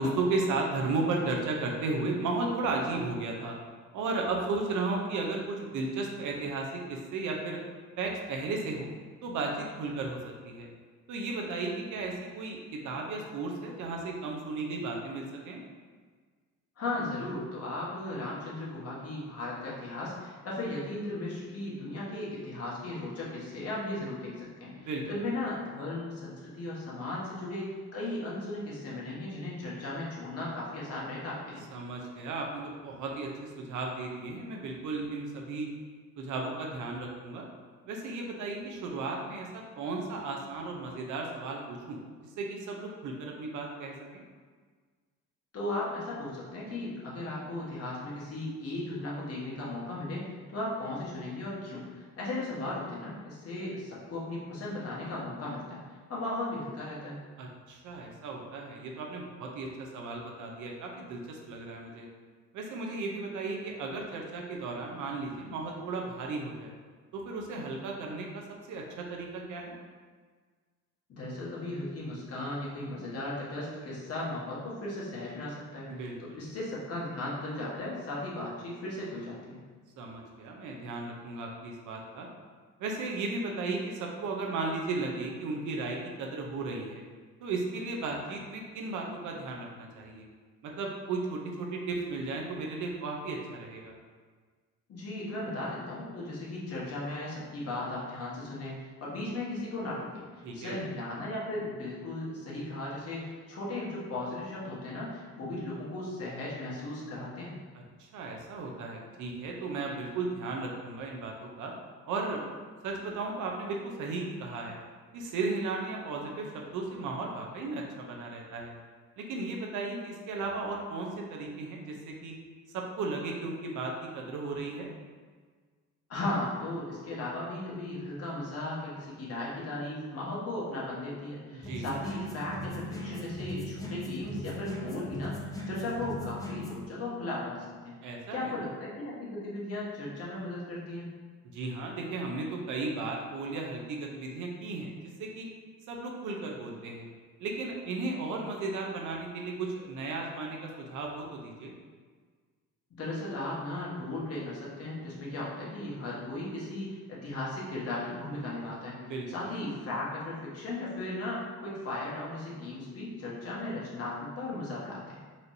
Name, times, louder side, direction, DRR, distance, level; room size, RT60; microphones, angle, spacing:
voice 1, 0.0-3.6 3.9-7.6 8.0-8.9 9.2-10.2 10.4-10.7 11.1-15.6 24.8-25.0 31.7-35.7 36.2-37.5 37.9-44.2 57.4-62.1 62.5-66.7 67.1-69.7 75.9-76.4 80.0-82.3 82.8-87.0 87.4-90.3 90.6-93.9 100.4-100.8 107.7-111.7 112.1-112.5 112.8-114.8 115.1-118.7 119.2-122.4 122.7-124.9 131.5-131.9 138.0-138.5 141.5-145.5 145.9-147.1 147.4-151.7 159.0-159.3, right 3 dB, 80° right, 0 dB, 0.7 m, -35 dB
voice 2, 16.8-31.6 45.5-55.8 56.1-57.2 71.1-79.6 94.9-107.5 126.1-137.9 138.3-141.1 153.0-165.2, left 2 dB, 50° left, -6 dB, 1.3 m, -36 dB
sound 1, 131.6-136.9, equal, 10° left, 0.6 m, -39 dB
4.1 x 3.1 x 2.7 m, 1.5 s
cardioid pair, 90°, 30 cm